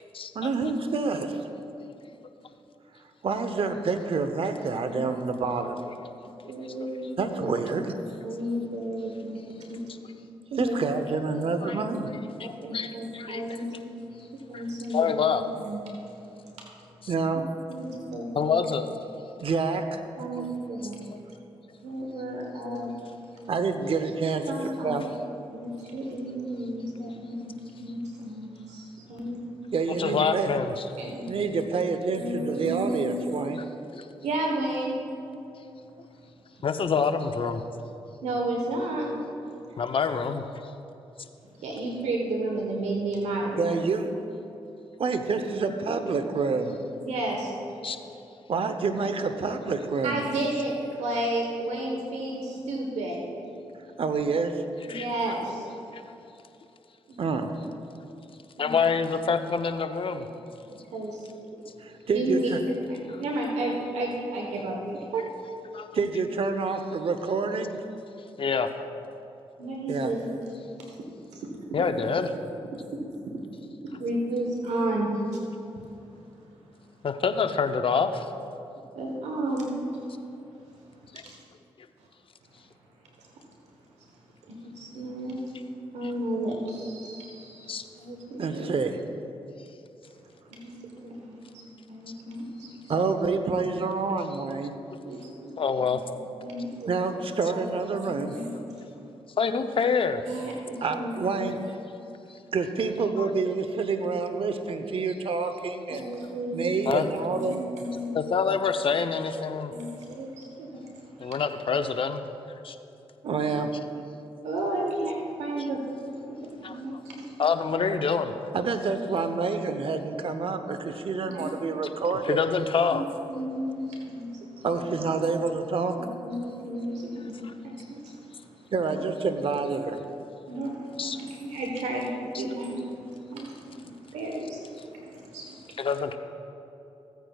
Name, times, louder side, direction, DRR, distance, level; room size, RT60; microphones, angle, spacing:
voice 1, 0.3-1.4 3.2-5.8 7.2-7.9 10.6-12.2 17.1-17.4 19.4-20.0 23.5-25.1 29.7-30.5 31.3-33.6 43.6-44.1 45.0-46.8 48.5-50.2 54.0-54.6 57.2-57.5 61.8-62.6 65.9-67.8 69.9-70.1 88.4-89.0 92.9-94.8 96.9-98.4 100.8-101.6 102.5-106.0 106.5-107.7 113.3-113.7 118.5-122.4 124.6-125.9 128.7-130.0, right 4 dB, 55° right, 8 dB, 0.7 m, -28 dB
voice 2, 6.5-9.4 9.7-9.8 10.5-10.7 11.9-12.0 12.4-13.7 14.5-15.2 15.6-15.8 17.7-18.6 20.2-21.0 21.8-22.9 24.5-25.0 25.5-29.4 31.0-31.2 32.1-33.2 34.2-35.0 38.2-39.1 41.6-43.8 47.0-47.5 50.0-53.2 54.8-55.7 57.1-57.2 58.6-58.8 60.9-61.3 62.1-65.2 69.6-70.4 70.8-71.0 71.3-71.4 74.0-75.4 78.9-79.7 81.2-81.4 82.0-82.1 83.2-83.3 84.5-85.4 85.9-88.7 90.5-92.7 95.0-95.9 96.4-96.9 97.5-97.6 97.9-98.5 98.8-99.0 100.3-101.5 105.9-107.0 107.3-108.4 109.7-111.3 113.2-113.4 114.4-115.8 116.3-117.3 121.3-121.5 122.9-124.5 126.2-128.4 130.5-135.7, right 1 dB, 85° right, 0 dB, 1.1 m, -33 dB
voice 3, 12.7-13.4 14.5-14.6 14.9-15.4 18.4-18.9 30.0-30.7 33.9-34.1 36.6-37.6 39.8-40.4 47.8-48.1 54.9-55.0 55.9-56.0 58.6-60.3 63.1-63.2 65.7-65.9 68.4-68.7 71.7-72.3 77.0-78.3 81.1-81.2 87.7-87.8 95.6-96.0 99.4-100.2 103.2-103.3 106.9-107.1 108.1-109.7 111.2-112.3 112.6-112.8 116.6-117.0 117.4-118.3 122.2-123.0 127.4-127.5 131.0-131.2 132.3-132.4 135.8-136.2, left 5 dB, 50° left, 8 dB, 0.7 m, -26 dB
15.5 x 9.1 x 2.3 m, 2.9 s
supercardioid pair, 50°, 11 cm